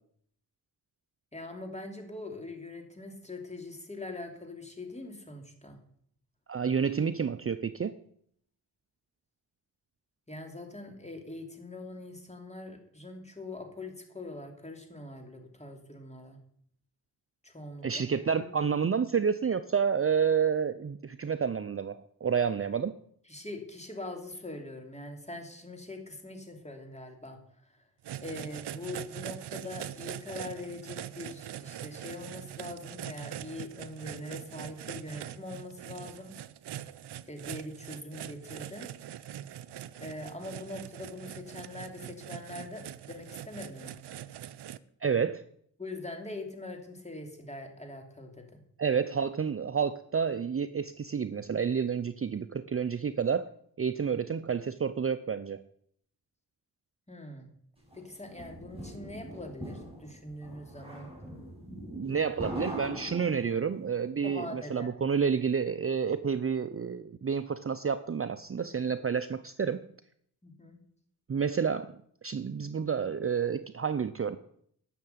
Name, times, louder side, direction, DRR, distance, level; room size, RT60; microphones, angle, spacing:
voice 1, 1.3-5.8 10.3-16.4 17.4-18.2 23.3-27.4 28.2-36.3 37.3-38.9 40.0-44.0 45.8-48.6 57.1-57.5 57.9-61.1 62.1-62.3 62.5-62.7 64.2-64.9 70.4-70.8, left 2 dB, 15° left, 4 dB, 2.9 m, -42 dB
voice 2, 6.5-7.9 17.8-22.9 45.0-45.4 48.8-53.5 53.8-55.6 61.9-69.9 71.3-74.4, right 6 dB, 35° right, 12 dB, 0.6 m, -29 dB
sound 1, 28.0-44.8, right 11 dB, 85° right, 0.6 m, -42 dB
sound 2, 57.9-63.8, equal, 15° right, 6.3 m, -42 dB
11.0 x 6.7 x 7.9 m, 0.66 s
cardioid pair, 60°, 40 cm